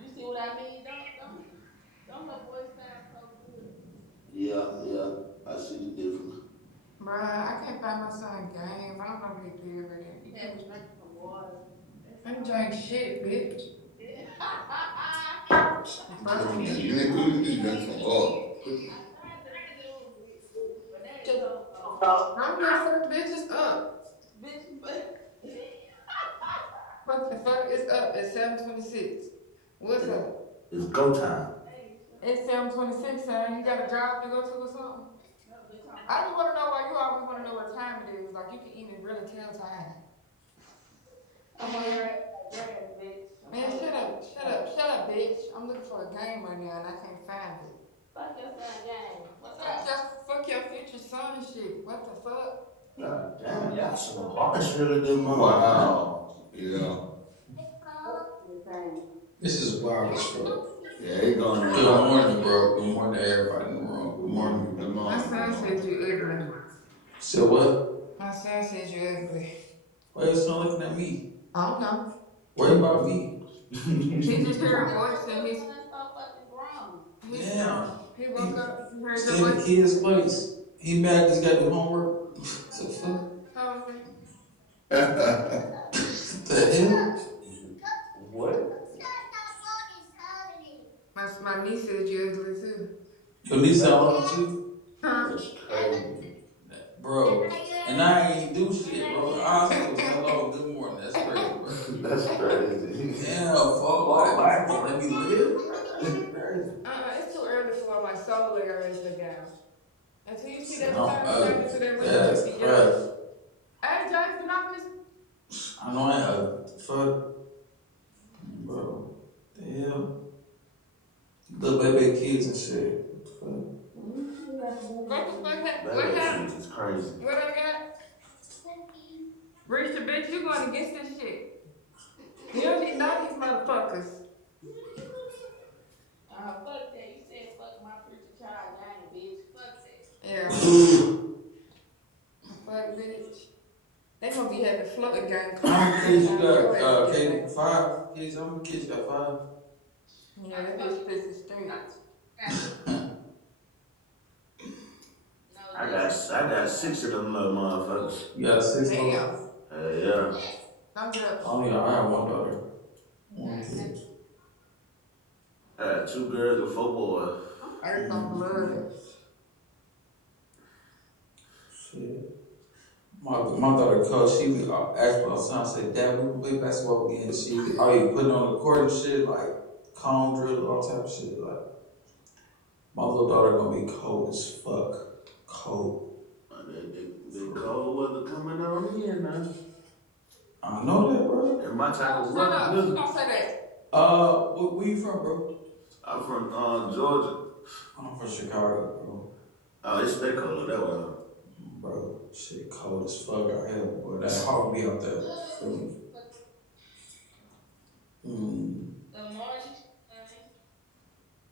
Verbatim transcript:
You see what I mean? Don't don't don't her voice sound so good. Yeah, yeah, I see the difference. Bruh, I can't find my son games. I don't know what he did with it. He had to drink some water. I didn't drink shit, bitch. Bruh, you ain't good to drink some water. I'm not fucking bitches up. Bitch, what the fuck is up at seven twenty-six? What's up? It's go time. It's seven twenty-six, son. You got a job to go to or something? I just want to know why you always want to know what time it is. Like, you can even really tell time. I'm on your ass, bitch. Man, shut up, shut up, shut up, bitch. I'm looking for a game right now and I can't find it. Fuck your son game. What's up? Just fuck your future son and shit. What the fuck? God damn, y'all some harsh really good mom. Wow. Yeah. This is wild as fuck. Yeah, he going on. Good morning, bro. Good morning to everybody in the room. Good morning. Good morning. My son said you ugly. So what? My son said you ugly. Why is son looking at me? I don't know. What about me? He just heard a voice and he's so fucking grown. Damn. He woke he, up and heard the voice. Stay in his place. He mad because he got to do homework. So fuck. How old the hell? What? My, my niece said you ugly too. Your niece sound ugly too? Huh? Bro. And I ain't do shit, bro. I said hello, good morning. That's crazy, bro. That's crazy. Damn, fuck. Why? Why? Let me live? Uh, it's too early for my soul to already look down. Until you see that time, no, uh, to that that's right. Hey, Johnny, for not listening. I know I have. Fuck. Bro. Damn. Little baby kids and shit. What the fuck? What happened? It's crazy. What I got? Reach the bitch, you going against this shit. You don't need none of these motherfuckers. Uh, fuck that. You said fuck my preacher child gang, bitch. Fuck that. Yeah. Fuck, bitch. They gonna be having floating gang. How many kids you got? Uh, Katie, five kids. How many kids you got? Five? Yeah, that bitch pissed straight. I got, I got six of them little motherfuckers. You got six of them? Uh, yeah. I'm good. Oh, yeah, I have one daughter. One kid. I got two girls and four boys. I got some blood. Shit. My, my daughter called, she be uh, asked my son, said, Dad, we can play basketball again. She be oh, you putting on the court and shit, like cone drill, all type of shit. Like, my little daughter gonna be cold as fuck. Cold. Uh, the, the, the cold weather coming on here now. I know that, bro. And my type of weather. Who's gonna say that? Uh, where, where you from, bro? I'm from uh, Georgia. I'm from Chicago, bro. Oh, it's that cold that way. Bro, shit cold as fuck out here, boy. That's hard to be out there. Mm. Mm.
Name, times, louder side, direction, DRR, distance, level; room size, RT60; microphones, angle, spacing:
voice 1, 0.0-1.4 2.1-3.7 10.2-11.6 12.0-12.6 14.0-15.4 16.2-16.6 17.1-18.1 18.9-20.4 20.9-22.0 24.3-25.1 25.4-27.1 30.8-30.9 31.6-32.3 33.3-33.9 35.5-36.2 37.3-37.5 40.6-41.2 41.5-44.1 44.4-44.7 48.1-49.8 52.9-53.1 53.9-54.3 56.7-56.9 57.3-57.4 58.0-59.0 65.3-65.5 74.7-77.1 86.4-86.5 87.5-87.6 118.2-118.5 121.6-121.7 123.9-125.6 132.2-133.2 134.6-135.7 136.3-140.1 150.1-151.0 151.7-151.8 152.4-152.7 155.5-155.9 156.8-156.9 158.0-158.1 160.3-160.5 163.4-163.9 190.3-190.8 196.0-196.1 205.2-205.8 206.1-206.3 206.8-207.2 208.4-208.5 209.1-209.8 210.1-210.4, equal, 15° right, -5 dB, 0.6 m, -40 dB
voice 2, 4.3-5.1 5.5-6.4 21.8-22.2 22.6-22.8 30.0-30.1 30.7-31.5 53.0-55.9 56.7-56.9 64.0-64.9 66.3-66.5 72.6-72.8 73.7-74.6 87.6-87.7 88.2-88.7 88.9-89.0 93.8-93.9 95.2-96.3 101.7-103.4 106.0-106.1 125.8-127.2 145.6-146.2 155.7-158.2 159.7-160.3 165.8-167.8 171.5-171.6 177.5-177.8 186.5-189.5 190.8-191.0 191.6-192.9 196.0-197.3 197.6-197.8 199.8-201.1 204.2-204.5, right 1 dB, 10° left, -7 dB, 1.0 m, -28 dB
voice 3, 7.0-10.6 12.2-13.7 16.2-16.5 21.2-21.5 22.4-23.8 27.1-29.1 29.8-30.3 32.2-35.0 36.1-39.9 41.6-42.0 43.5-44.1 44.4-47.7 49.6-50.0 50.3-52.5 57.6-58.3 60.0-60.9 61.6-63.1 65.1-66.5 68.2-69.7 71.5-72.1 74.3-75.6 77.2-80.0 82.7-83.3 83.5-84.0 85.7-85.9 86.5-87.2 87.8-88.0 89.0-90.9 91.2-92.9 94.1-94.4 95.0-95.3 95.7-96.0 97.3-98.2 98.8-100.4 101.1-101.9 102.3-102.4 104.7-104.8 105.1-105.4 105.9-106.3 106.8-109.5 110.3-112.9 113.8-114.8 125.1-126.6 127.2-127.8 128.6-129.3 129.7-131.4 132.5-134.1 134.6-134.7 140.2-140.6 142.7-143.5 144.2-147.4 150.4-151.2 151.5-151.7 158.8-159.3 161.0-161.4 167.6-168.8 192.0-193.5, left 2 dB, 80° left, 3 dB, 0.5 m, -31 dB
voice 4, 15.5-16.0 16.3-18.3 18.6-19.0 19.5-19.6 20.5-20.7 55.3-56.1 56.5-57.0 61.0-62.0 64.8-65.7 66.2-66.3 67.1-67.2 84.9-85.6 104.0-104.9, left 1 dB, 35° left, -3 dB, 0.8 m, -25 dB
voice 5, 59.4-60.5 61.7-64.7 67.2-67.7 70.1-71.1 72.6-73.2 77.3-77.8 78.4-78.5 79.3-80.4 80.8-82.1 82.3-83.2 85.9-87.0 93.4-94.5 96.7-97.4 97.8-101.7 103.1-106.6 110.6-111.6 112.0-112.3 112.6-112.9 115.5-116.4 116.8-117.1 118.4-119.1 119.5-120.0 121.5-122.9 123.4-123.6 126.2-126.3 140.5-141.1 142.4-142.5 145.7-147.3 147.6-147.9 148.1-149.3 152.5-153.0 154.6-154.7 158.4-159.1 161.4-162.6 163.3-163.9 167.9-168.7 171.9-172.2 173.2-179.5 180.0-181.5 182.9-184.8 185.5-185.9 187.4-187.7 190.6-191.6 193.9-195.4 197.9-199.2 201.6-202.1 202.3-205.2 205.6-205.8 208.2-208.9, equal, 65° right, -5 dB, 1.3 m, -25 dB
3.5 x 2.4 x 2.2 m, 0.88 s
head